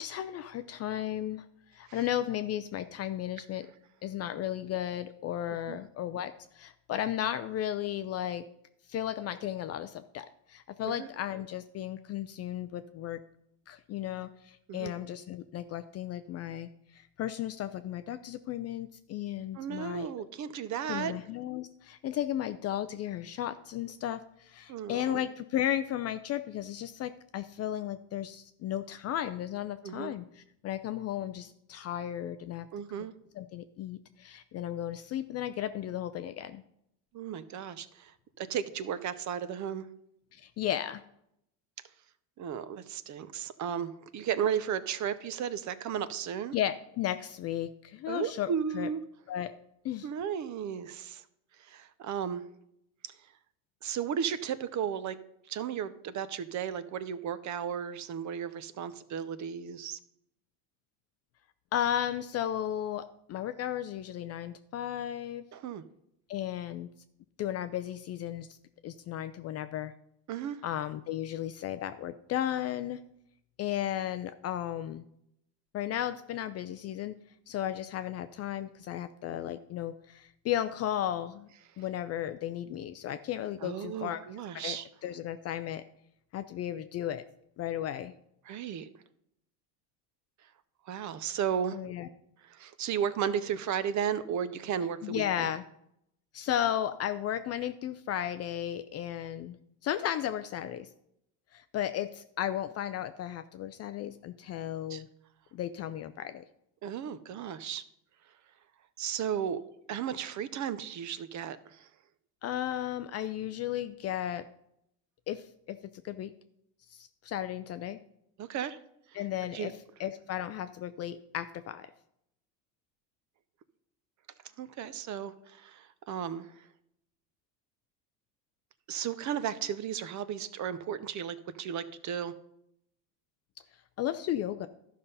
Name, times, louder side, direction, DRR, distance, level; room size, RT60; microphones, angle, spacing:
voice 1, 0.0-1.4 1.7-3.7 4.0-8.5 8.9-13.2 13.7-20.3 20.9-32.7 33.4-36.6 40.3-41.0 46.5-48.9 49.3-49.5 49.8-50.1 61.7-65.4 66.3-66.9 67.4-68.5 68.8-69.9 70.6-73.0 73.6-75.0 75.7-77.1 77.5-81.5 81.8-84.2 84.5-84.8 85.0-85.8 86.3-87.2 87.6-88.1 91.7-92.1 95.0-95.6 96.3-99.6 99.8-100.9 101.5-105.1 105.5-106.4 112.4-114.5 115.3-115.8 116.0-116.3 116.9-118.0 119.1-121.9 134.0-134.7, left 11 dB, 35° left, 11 dB, 0.4 m, -34 dB
voice 2, 19.5-21.1 24.7-25.2 29.8-30.1 32.7-33.1 37.1-38.1 38.4-39.9 42.4-46.5 48.1-49.0 50.0-51.2 51.6-52.4 53.8-55.2 55.5-60.0 65.5-65.8 70.3-70.6 83.6-84.9 88.5-88.9 90.9-91.8 92.4-95.5 104.9-105.0 106.8-107.8 109.0-109.6 109.9-111.9 118.4-118.8 119.5-119.7 124.6-126.5 128.9-132.3, right 8 dB, 35° right, 14 dB, 0.7 m, -34 dB
12.0 x 5.6 x 5.4 m, 0.77 s
supercardioid pair, 110°, 48 cm